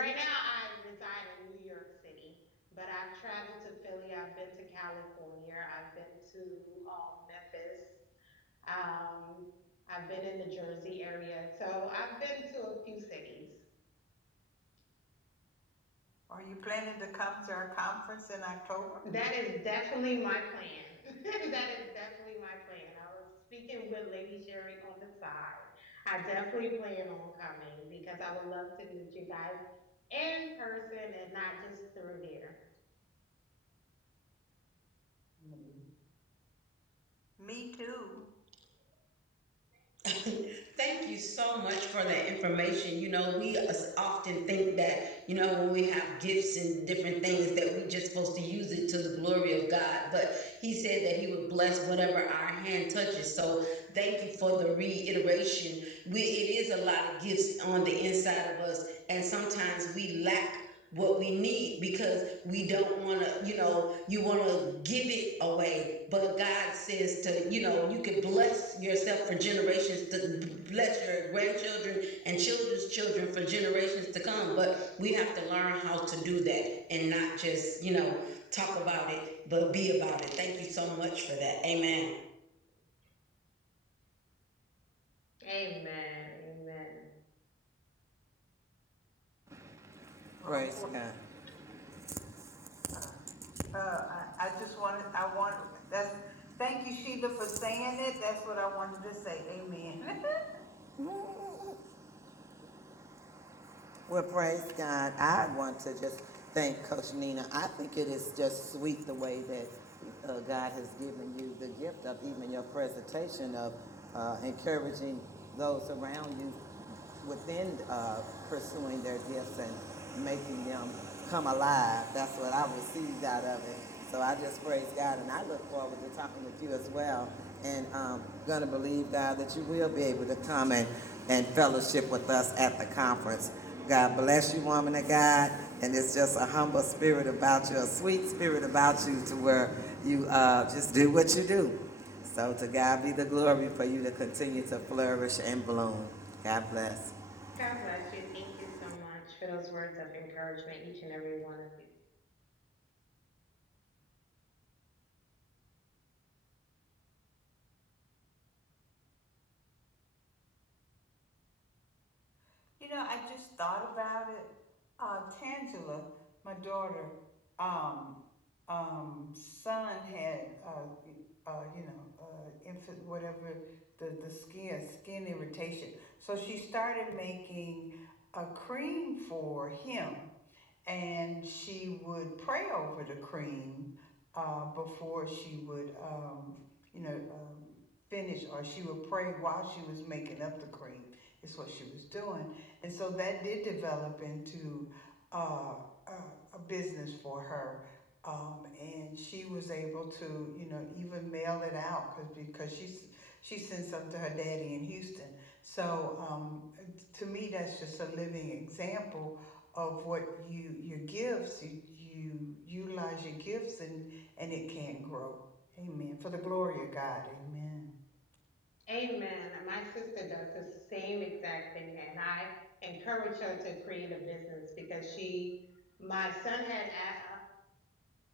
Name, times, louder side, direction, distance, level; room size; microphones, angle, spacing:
voice 1, 0.0-2.3 2.7-7.7 8.2-8.3 8.7-9.4 9.9-13.5 19.0-23.2 23.5-29.6 30.1-32.5 85.4-87.0 147.6-151.7 218.9-222.5 222.8-224.6 224.9-225.5 226.0-227.4, left 2 dB, 45° left, 8.0 m, -40 dB
voice 2, 16.3-19.0 35.4-35.6 37.4-38.3 90.4-90.9 92.9-93.2 93.7-100.6 162.8-164.4 165.0-166.0 166.4-167.1 167.6-168.2 168.7-171.2 171.5-180.2 180.5-186.6 186.9-187.8 188.1-215.4 215.8-217.9, equal, 15° left, 6.4 m, -40 dB
voice 3, 40.0-60.5 60.9-82.1, right 2 dB, 45° right, 6.3 m, -32 dB
voice 4, 89.5-91.1 91.7-93.7 99.8-100.0 100.9-147.6 148.3-149.0, right 1 dB, 20° right, 2.4 m, -33 dB
22.5 x 18.5 x 8.5 m
head